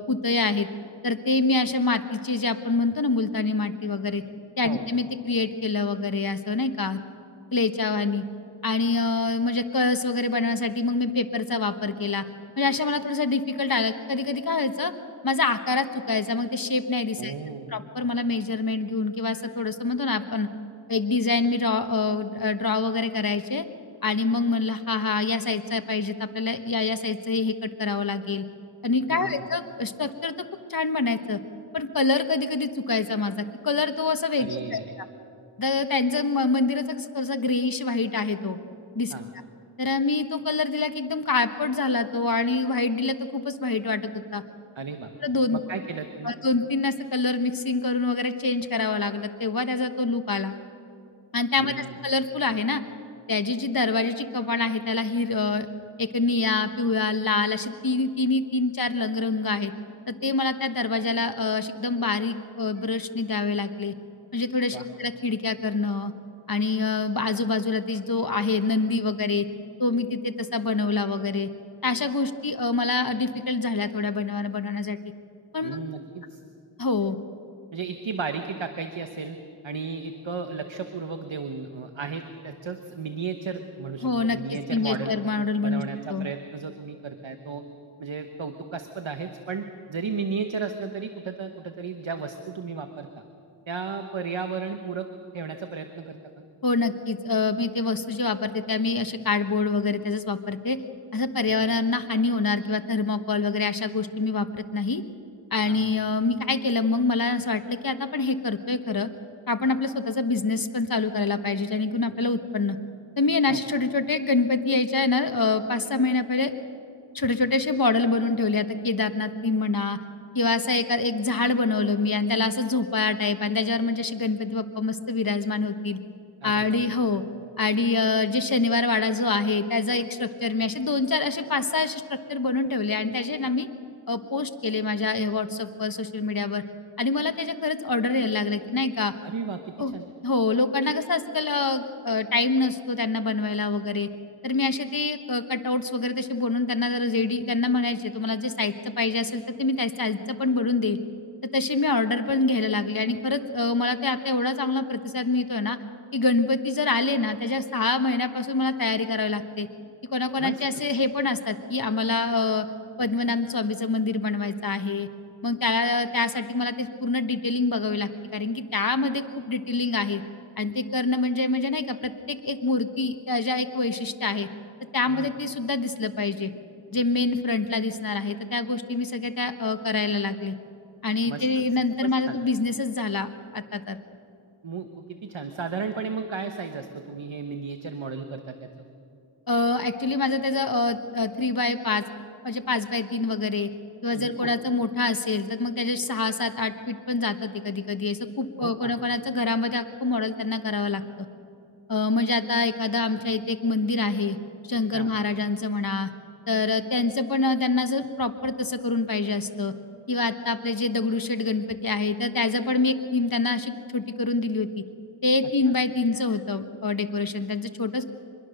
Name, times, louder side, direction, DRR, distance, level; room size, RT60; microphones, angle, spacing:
voice 1, 0.1-0.7 1.0-4.2 4.6-7.0 7.5-8.2 8.6-12.2 12.6-14.9 15.2-17.3 17.7-20.5 20.9-23.6 24.0-28.4 28.8-30.3 30.7-31.4 31.7-34.8 35.6-38.6 38.9-39.1 39.8-44.4 45.2-45.6 46.2-50.6 51.3-52.8 53.3-55.7 56.0-59.7 60.1-63.9 64.3-66.1 66.5-69.5 69.8-71.5 71.8-75.0 75.5-75.8 76.8-77.2 84.0-85.8 86.1-86.3 96.6-100.8 101.1-105.0 105.5-109.1 109.5-112.8 113.2-116.5 117.1-120.0 120.3-126.0 126.4-127.2 127.6-133.7 134.1-136.6 137.0-139.1 139.8-139.9 140.2-144.1 144.4-151.0 151.5-155.8 156.1-159.7 160.1-162.7 163.0-165.1 165.4-170.2 170.6-174.5 174.9-176.5 176.9-180.5 181.0-184.0 189.5-192.0 192.4-193.7 194.0-201.0 201.9-204.4 204.7-206.1 206.5-209.7 210.1-214.7 215.2-218.0, left 3 dB, 50° left, 8 dB, 1.3 m, -25 dB
voice 2, 17.2-17.8 29.1-29.4 34.4-34.8 39.1-39.3 44.8-45.1 45.5-46.3 51.6-52.0 64.7-64.9 75.6-76.4 77.7-79.4 79.6-85.1 85.6-87.6 88.0-93.1 93.7-95.1 95.3-96.2 105.6-105.9 113.5-113.6 126.4-126.8 139.2-140.0 160.4-160.6 175.1-175.3 181.2-181.6 182.0-182.4 184.6-188.7 194.1-194.5 198.6-198.9 204.9-205.1 215.7-215.8, right 5 dB, 75° right, 7 dB, 1.2 m, -34 dB
25.0 x 21.5 x 6.5 m, 2.5 s
wide cardioid pair, 45°, 46 cm